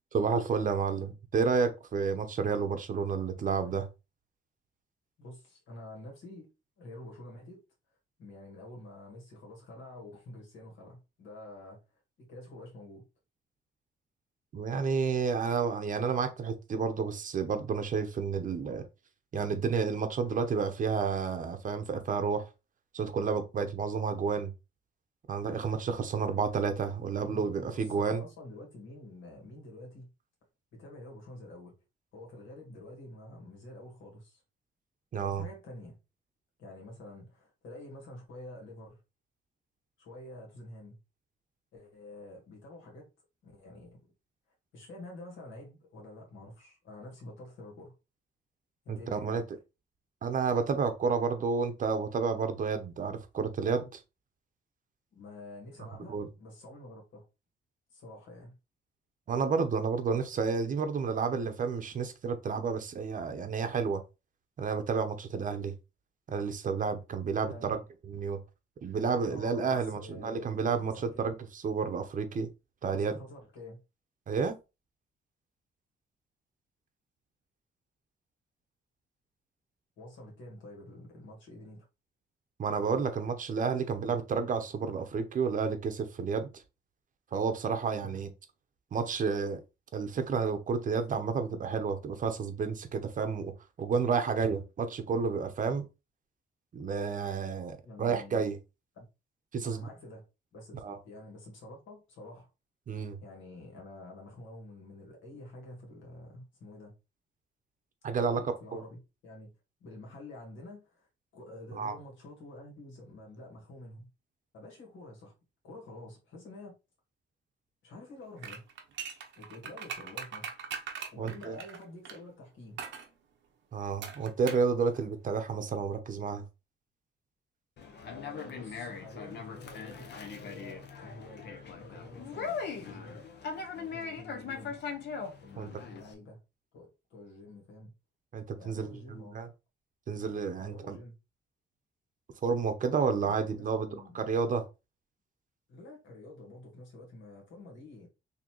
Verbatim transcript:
صباح الفل يا معلم، انت ايه رايك في ماتش ريال وبرشلونه اللي اتلعب ده؟ بص انا عن نفسي ريال وبرشلونه مهدت. يعني من اول ما ميسي خلاص خلع وكريستيانو خلع ده الكلاسيكو مبقاش موجود. يعني انا يعني انا معاك في الحته دي برضه، بس برضه انا شايف ان ال... يعني الدنيا الماتشات دلوقتي بقى فيها فاهم فيها فيها روح. الماتشات كلها بقت معظمها جوان. عندك اخر ماتش خلصنا اربعة ثلاثة واللي قبله بيبقى فيه بص انت جوان. اصلا دلوقتي مين مين دلوقتي بيتابع ريال وبرشلونه زي الاول؟ هو في الغالب دلوقتي ما مش زي الاول خالص. بقت في اه. حاجات تانية. يعني مثلا تلاقي مثلا شويه ليفر، شويه توتنهام، آه بيتابعوا حاجات يعني. مش فاهم هل ده مثلا عيب ولا لا، معرفش. انا نفسي بطلت اتابع كوره. انت ايه انت الدنيا معاك؟ امال انا بتابع الكوره برضه، وانت بتابع برضه يد، عارف كره اليد؟ ما نفسي العبها بس عمري ما جربتها الصراحه يعني. وانا برضه انا برضه نفسي، هي دي برضه من الالعاب اللي فاهم مش ناس كتير بتلعبها، بس هي يعني هي حلوه. انا بتابع ماتشات الاهلي. انا لسه بلعب، كان بيلعب الاهلي. الترجي في النيو. بيلعب لا اه الاهلي، بس ماتش الاهلي آه، كان بيلعب ماتشات خسر. الترجي في السوبر الافريقي بتاع خسر اليد. خسر كام؟ ايه. وصل لكام طيب ال- الماتش ايه دنيته؟ ما انا بقول لك الماتش الاهلي كان بيلعب الترجي على السوبر الافريقي والاهلي كسب في اليد. فهو بصراحه يعني ماتش. الفكره لو كره اليد عامه بتبقى حلوه، بتبقى فيها سسبنس كده فاهم، و- وجوان رايحه جايه، الماتش كله بيبقى فاهم. ما- رايح يعني جاي في انا سسبنس. معاك في ده، بس بس يعني بس بصراحه بصراحه اه. يعني انا انا مخنوق قوي من من ال- اي حاجه في ال- اسمه ايه ده، حاجة لها اقول علاقة لك بالكورة. بالعربي يعني، بالمحلي عندنا. ك- جو اه. ماتشات واهلي وز- ما- لا مخنوق منهم. ما بقاش في كوره يا صاحبي، كوره خلاص بحس ان هي مش عارف ايه القرف ده. ات- اتلغت والله في مصر. وبعدين وانت بقى اي حد يكسب يقول لك تحكيم. اه وانت ايه الرياضة دلوقتي اللي بتتابعها مثلا ومركز معاها؟ I've never been بص married, so I've حاليا. never been to anybody taped like that before. Really? I've never been married either. It's my first time too. وانت بت... اللعيبه بتوع بتوع الجيم فاهم. انت يعني بتنزل بتوع الجيم الجيم اه. يعني؟ بتنزل يعني اه انت بتوع الجيم. فورم وكده، ولا عادي اللي هو بتروح نازلين. كرياضة؟ لا كرياضه برضه في نفس الوقت، ما فورمه دي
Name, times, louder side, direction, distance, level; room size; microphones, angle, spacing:
voice 1, 0.1-3.9 14.5-18.8 19.3-22.4 22.9-24.5 25.3-28.2 35.1-35.4 48.9-49.4 50.2-54.0 56.1-56.3 59.3-64.0 64.6-65.7 66.3-67.8 68.1-68.4 68.8-72.5 72.8-73.2 74.3-74.5 82.6-86.5 87.3-88.3 88.9-89.6 89.9-93.5 93.8-95.8 96.7-98.6 99.5-99.8 100.8-101.0 102.9-103.2 108.0-108.4 108.7-108.8 111.8-112.0 121.2-121.6 123.7-126.4 135.6-135.7 138.3-139.5 140.1-141.0 142.4-143.9 144.1-144.7, right 5 dB, 45° right, 0.7 m, -30 dB
voice 2, 5.2-6.5 6.8-7.6 8.2-13.0 27.2-30.1 30.7-31.8 32.1-34.4 35.2-36.0 36.6-39.0 40.0-41.0 41.7-43.1 43.4-44.0 44.7-47.9 48.8-49.5 55.1-57.3 57.9-58.6 67.4-67.8 69.3-71.3 72.9-73.8 80.0-81.9 88.0-88.2 97.8-98.4 99.0-99.1 99.6-100.3 100.5-102.5 103.2-106.9 108.1-109.5 109.8-114.1 114.5-115.3 115.6-116.8 117.8-118.6 119.4-120.6 121.1-122.8 128.0-131.5 131.8-133.2 133.7-134.8 135.4-136.4 136.7-137.9 138.6-139.4 140.6-141.2 143.2-144.5 145.7-148.1, left 1 dB, 85° left, 1.8 m, -48 dB
sound 1, 118.4-122.2 122.8-123.1 124.0-124.7 124.9-125.0, right 7 dB, 80° right, 0.7 m, -40 dB
Conversation, 127.8-136.1, left 5 dB, 65° left, 0.8 m, -40 dB
3.9 x 2.8 x 3.0 m
cardioid pair, 115°, 19 cm